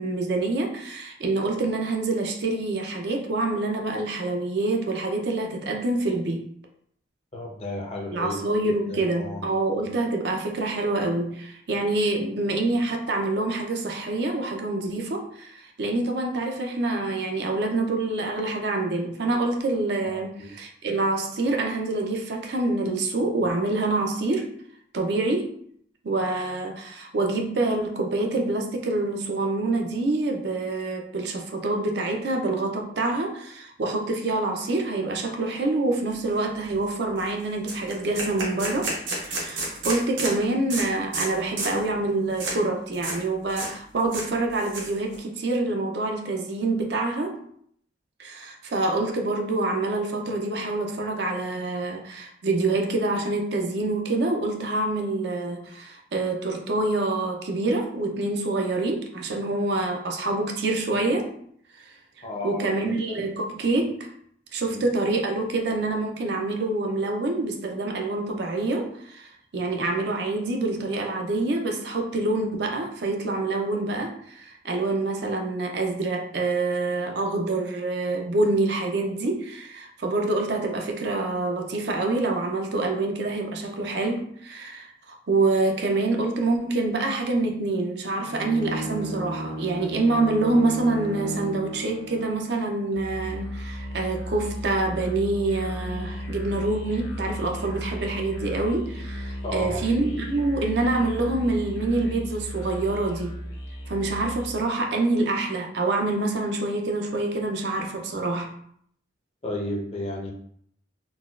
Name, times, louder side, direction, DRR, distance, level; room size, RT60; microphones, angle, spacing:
voice 1, 0.0-6.4 8.1-24.5 24.9-25.5 26.0-38.9 39.2-47.4 48.2-61.3 61.8-64.1 64.5-103.4 103.9-108.5, right 2 dB, 60° right, 2 dB, 0.5 m, -26 dB
voice 2, 7.3-9.5 20.0-20.5 62.2-63.3 64.7-64.8 99.4-99.8 109.4-110.3, left 1 dB, 30° left, -1 dB, 0.6 m, -34 dB
sound 1, 36.3-36.4 36.7-36.9 37.2-37.3 37.7-40.4 40.7-40.9 41.1-41.3 41.6-41.8 42.4-42.6 42.9-43.2 43.5-43.7 44.0-45.2, right 2 dB, 85° right, 1.0 m, -31 dB
Bowed string instrument, 88.2-92.5, equal, 55° left, 0.9 m, -34 dB
Musical instrument, 92.9-104.7, equal, 90° left, 0.9 m, -35 dB
4.0 x 2.2 x 2.4 m, 0.65 s
head